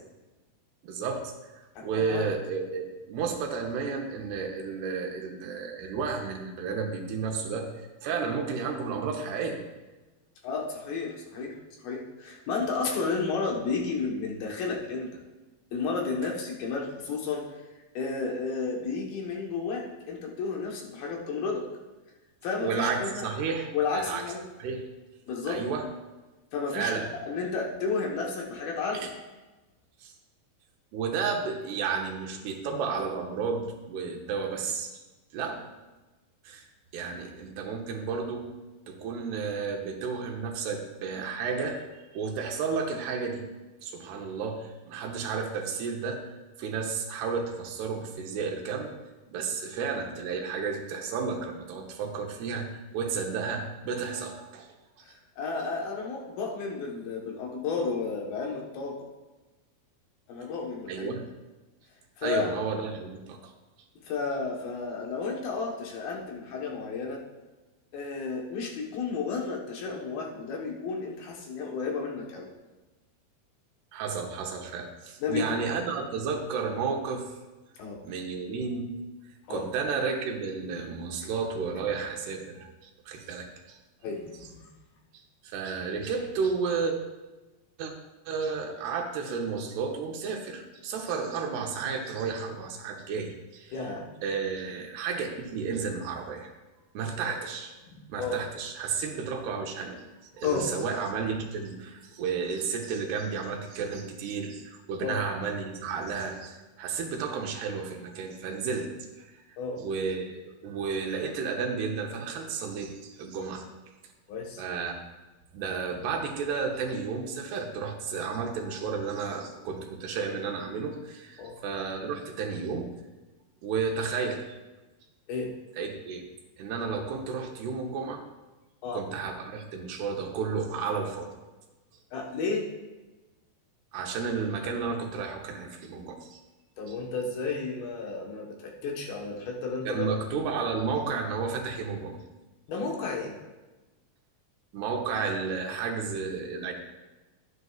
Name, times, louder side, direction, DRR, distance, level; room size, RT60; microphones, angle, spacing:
voice 1, 0.8-1.3 1.8-7.7 8.0-9.6 22.6-24.2 24.6-24.9 25.5-25.9 26.7-27.1 28.9-29.1 30.0-30.1 30.9-35.0 35.3-35.6 36.4-36.7 36.9-38.5 38.9-41.8 42.1-43.4 43.8-46.3 46.6-48.9 49.3-54.7 60.9-61.3 62.2-63.5 73.9-77.3 78.0-78.9 79.5-83.8 85.4-87.0 87.8-87.9 88.3-93.7 94.2-96.5 96.9-97.7 98.1-100.0 100.3-108.9 109.2-113.7 114.6-115.0 115.5-122.9 123.6-124.6 125.8-126.3 126.6-128.2 128.9-131.3 133.9-136.4 136.9-137.0 139.9-142.2 144.7-146.7, right 5 dB, 85° right, 2 dB, 3.0 m, -32 dB
voice 2, 1.8-2.3 10.4-11.6 11.8-15.1 15.7-17.6 17.9-21.6 22.4-23.3 23.7-24.4 25.3-25.6 26.5-26.9 27.2-29.1 35.5-35.6 55.0-58.9 60.3-61.2 62.2-62.5 64.0-67.2 67.9-72.5 75.2-75.6 77.8-78.0 79.5-79.7 84.0-84.5 93.7-94.1 97.2-97.4 97.8-98.4 100.4-100.7 105.0-105.3 109.6-109.8 114.3-114.6 121.4-121.6 125.3-125.5 128.8-129.0 132.1-132.7 136.8-140.1 142.7-143.3, left 4 dB, 70° left, -1 dB, 3.0 m, -32 dB
12.5 x 9.5 x 2.4 m, 1.1 s
omnidirectional pair, 4.5 m